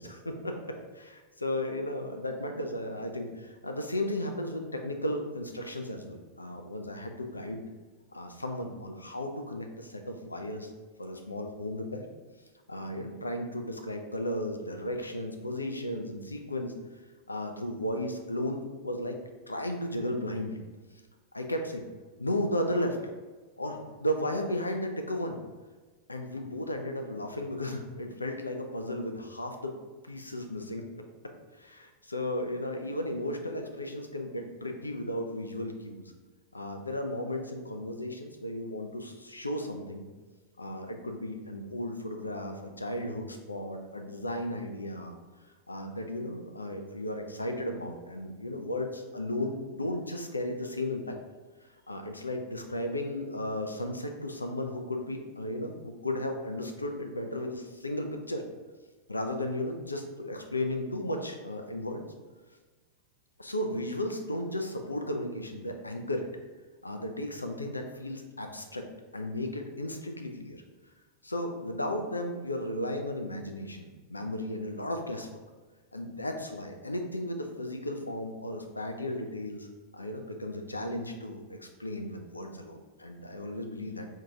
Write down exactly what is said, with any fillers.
So, you know, that matters, uh, I think. Uh, the same thing happens with technical instructions as well. Uh, once I had to guide uh, someone on how to connect a set of wires for a small home repair. Uh, you know, trying to describe colors, directions, positions, and sequence uh, through voice alone was like trying to juggle blindly. I kept saying, no, the other left, or the wire behind the thicker one. And we both ended up laughing because it felt like a puzzle with half the pieces missing. So, you know, even emotional expressions can get tricky without visual cues. Uh, there are moments in conversations where you want to s- show something. Uh, it could be an old photograph, a childhood spot, a design idea uh, that you know uh, you are excited about, and you know words alone don't just carry the same impact. Uh, it's like describing a sunset to someone who could be, uh, you know, who could have understood it better with a single picture rather than you know just explaining too much uh, in words. So visuals don't just support communication; they anchor it. Uh, they take something that feels abstract and make it instantly clear. So without them, you're relying on imagination, memory, and a lot of guesswork. And that's why anything with a physical form or spatial details, uh, you know, becomes a challenge to explain with words alone. And I always believe that.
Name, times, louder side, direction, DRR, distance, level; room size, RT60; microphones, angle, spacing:
voice 1, 0.0-7.6 8.1-10.7 11.0-12.0 12.7-16.7 17.3-19.2 19.5-20.6 21.3-21.9 22.2-23.0 23.6-25.4 26.1-29.8 30.0-30.8 31.6-36.1 36.5-40.1 40.6-45.1 45.7-51.2 51.9-58.4 59.1-62.1 63.4-66.3 66.8-68.8 69.1-70.6 71.2-75.4 75.9-79.7 79.9-84.1, left 1 dB, 80° left, 5 dB, 0.3 m, -35 dB
2.7 x 2.7 x 3.5 m, 1.3 s
figure-of-eight pair, 90°, 0 cm